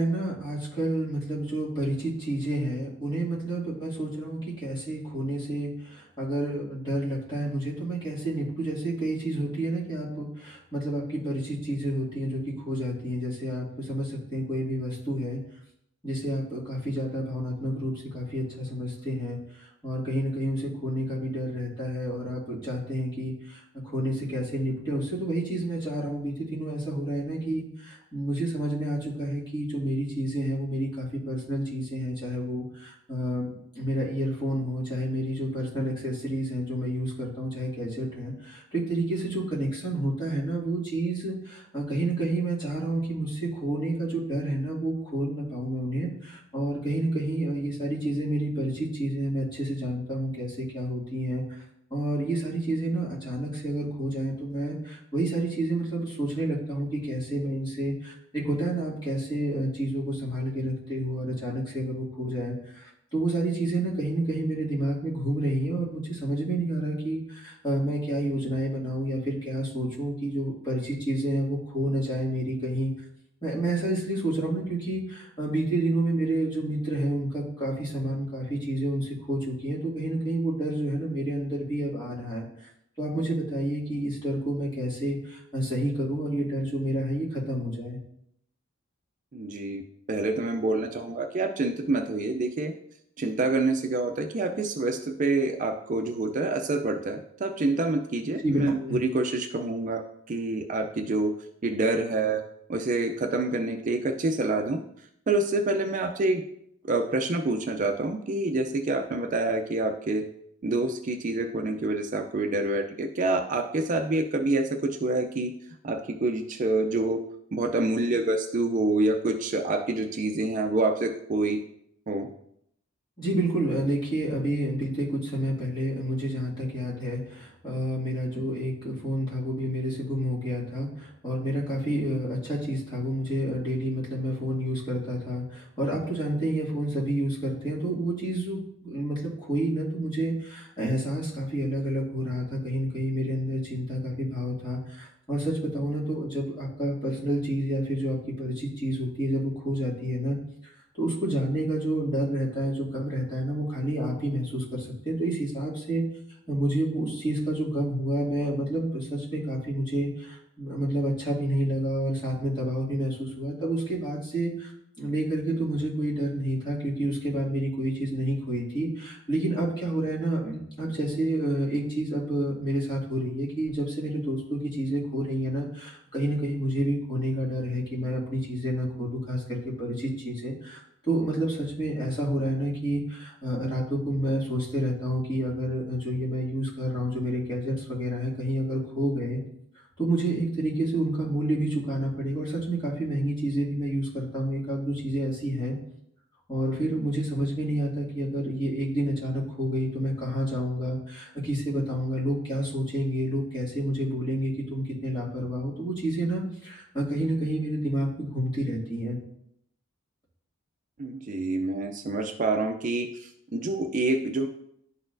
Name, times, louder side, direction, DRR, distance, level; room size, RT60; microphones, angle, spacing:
voice 1, 0.0-15.4 16.0-51.6 51.9-72.9 73.4-82.7 83.0-88.0 98.4-99.0 123.2-150.4 150.6-150.7 151.0-156.0 156.5-164.7 165.0-189.4 190.0-195.8 196.5-209.2, right 1 dB, 20° left, -6 dB, 2.3 m, -29 dB
voice 2, 89.3-89.8 90.1-92.7 93.2-100.0 100.3-101.3 101.6-102.4 102.7-104.8 105.3-106.4 106.9-110.3 110.6-115.5 115.8-117.2 117.5-121.6 122.1-122.3 211.0-214.5, right 2 dB, 40° right, 4 dB, 0.4 m, -27 dB
11.0 x 4.1 x 2.6 m, 0.72 s
head